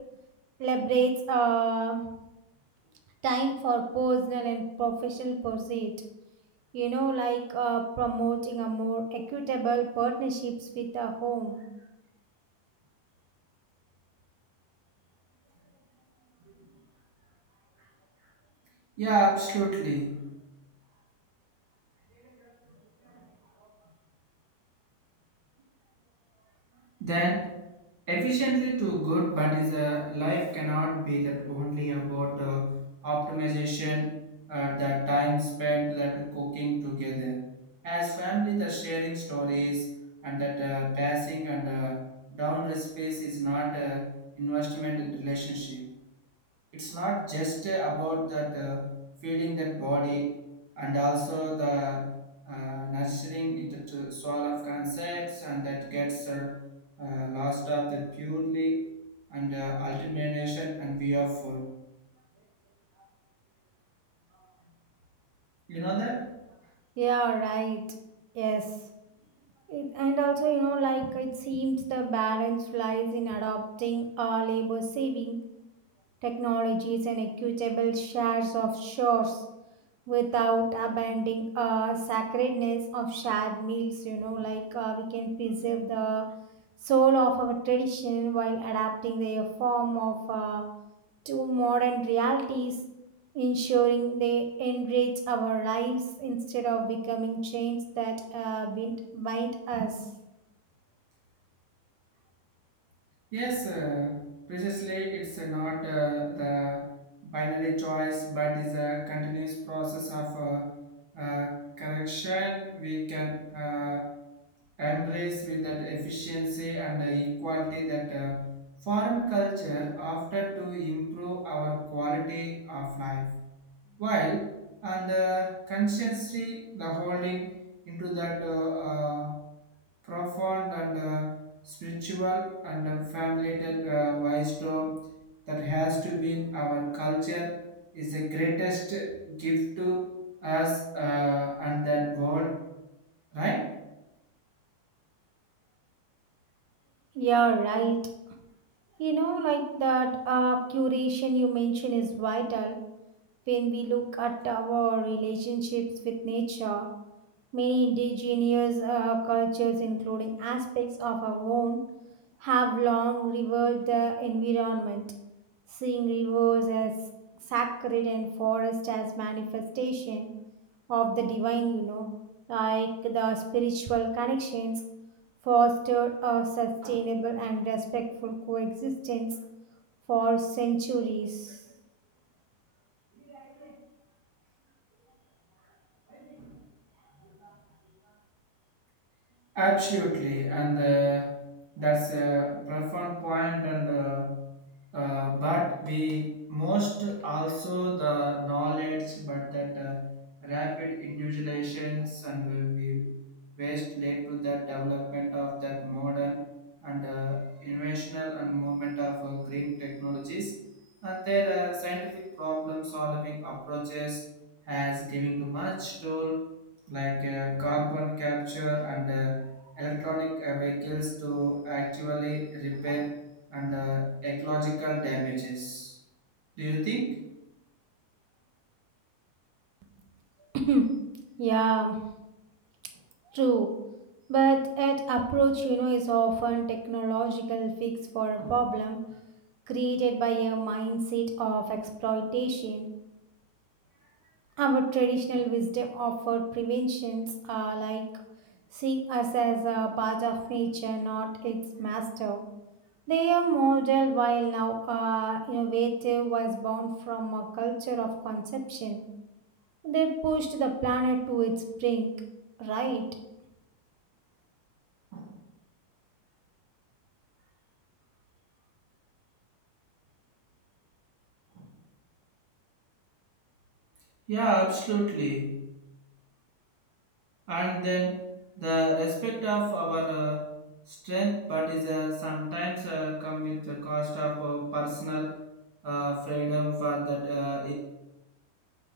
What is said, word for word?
celebrates uh, time for personal and professional pursuit. You know, like uh, promoting a more equitable partnerships with a home. Yeah, absolutely. Then efficiently to good, but is a life cannot be that only about uh, optimization uh, that time spent that cooking together as family the sharing stories and that uh, passing and uh, down recipes is not uh, investment in relationship. It's not just about that uh, feeding that body and also the uh, nurturing into to soul of concepts and that gets uh, uh, lost of that purely and uh, ultimation and we are full. You know that? Yeah, right. Yes. It, and also, you know, like it seems the balance lies in adopting uh, labor saving technologies and equitable shares of shores without abandoning uh, sacredness of shared meals. You know, like uh, we can preserve the soul of our tradition while adapting their form of uh, to modern realities, ensuring they enrich our lives instead of becoming chains that uh, bind, bind us. Yes, uh, precisely it's uh, not uh, the binary choice, but is a continuous process of uh, uh, correction. We can uh, embrace with that efficiency and the equality that uh, foreign culture often to improve our quality of life while and uh, consciously the holding into that uh, uh, profound and uh, spiritual and uh, familial uh, wisdom that has to be in our culture is the greatest gift to us uh, and that world, right? Yeah, right. You know, like that uh, curation you mentioned is vital when we look at our relationships with nature. Many indigenous uh, cultures, including aspects of our own, have long revered the environment, seeing rivers as sacred and forest as manifestation of the divine, you know, like the spiritual connections fostered a sustainable and respectful coexistence for centuries. Absolutely, and uh, that's a profound point. And uh, uh, but we most also the knowledge, but that uh, rapid individualizations and uh, we waste led to that development of that modern and uh, innovational and movement of uh, green technologies and their uh, scientific problem solving approaches has giving too much toll like uh, carbon capture and uh, electronic uh, vehicles to actually repair and uh, ecological damages. Do you think? Yeah, true. But that approach, you know, is often technological fix for a problem created by a mindset of exploitation. Our traditional wisdom offered preventions are like seeing us as a part of nature, not its master. They are model while now uh, innovative was born from a culture of conception. They pushed the planet to its brink, right? Yeah, absolutely. And then the respect of our uh, strength, but is uh, sometimes uh, come with the cost of uh, personal uh, freedom for that uh,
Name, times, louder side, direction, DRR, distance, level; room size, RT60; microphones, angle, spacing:
voice 1, 0.6-2.0 3.2-5.9 6.7-11.6 67.0-67.8 68.3-68.7 69.7-75.4 76.2-79.4 80.1-86.3 86.8-90.6 91.3-92.7 93.3-99.9 147.1-148.0 149.0-152.8 153.5-156.9 157.5-161.8 162.4-165.1 165.8-167.0 167.5-170.3 170.9-172.1 172.5-174.7 175.4-179.3 180.1-181.6 230.5-230.9 231.4-232.0 233.3-233.7 234.3-239.0 239.7-242.9 244.6-248.0 248.7-252.4 253.1-259.0 259.8-262.1 262.6-263.1, right 5 dB, 75° right, 5 dB, 1.6 m, -28 dB
voice 2, 19.0-20.3 22.2-22.5 23.0-23.2 23.6-23.7 27.0-27.6 28.1-34.1 34.5-37.5 37.8-39.9 40.2-45.9 46.7-50.4 50.8-56.6 57.0-58.8 59.3-61.7 65.7-66.3 103.3-106.9 107.2-110.7 111.1-114.1 114.8-118.5 118.9-123.4 124.0-124.5 124.8-127.5 127.9-129.4 130.0-131.4 131.6-135.0 135.5-137.6 137.9-140.1 140.4-142.6 143.3-143.7 176.8-177.0 183.2-183.7 186.1-186.6 187.4-187.5 189.5-191.4 191.8-194.5 194.9-200.1 200.4-203.2 203.6-206.4 206.8-210.5 211.0-214.2 214.7-216.4 216.9-223.2 223.5-226.0 226.6-227.2 238.4-238.5 265.1-265.4 271.5-271.7 274.3-275.7 277.5-280.5 280.9-285.4 285.8-287.7, right 1 dB, 60° right, -1 dB, 1.4 m, -30 dB
9.6 x 3.3 x 4.8 m, 0.92 s
omnidirectional pair, 3.6 m